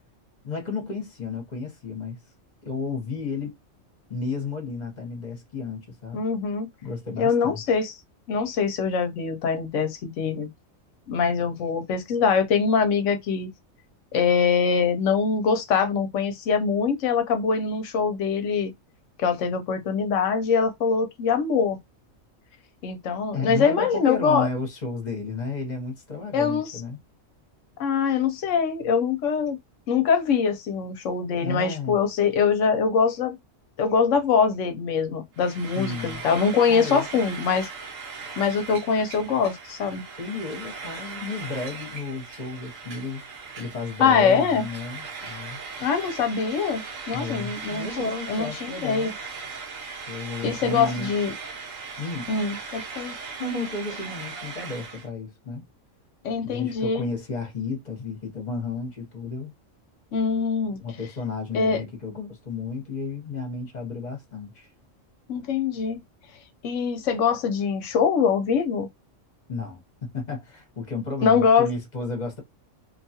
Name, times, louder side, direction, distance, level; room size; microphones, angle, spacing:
voice 1, 0.4-2.2 2.6-3.5 4.1-6.2 6.8-7.6 23.3-27.0 31.4-32.0 35.6-36.2 36.7-37.1 40.2-43.2 43.6-45.6 47.1-49.2 50.1-51.1 52.0-52.3 53.4-55.7 56.4-59.5 60.8-64.7 67.0-67.1 69.5-72.4, left 4 dB, 40° left, 0.9 m, -32 dB
voice 2, 6.1-6.7 7.2-7.9 8.3-10.5 11.1-13.5 14.1-18.7 19.2-21.8 22.8-24.5 26.3-26.8 27.8-29.6 29.9-33.4 33.8-37.7 38.4-40.0 44.0-44.6 45.8-49.1 50.4-51.3 52.3-53.2 56.2-57.1 60.1-60.8 61.5-61.8 65.3-66.0 66.6-68.9 71.2-71.7, left 6 dB, 75° left, 0.9 m, -23 dB
Frying (food), 35.3-55.1, right 5 dB, 75° right, 1.1 m, -38 dB
2.6 x 2.3 x 2.7 m
omnidirectional pair, 1.4 m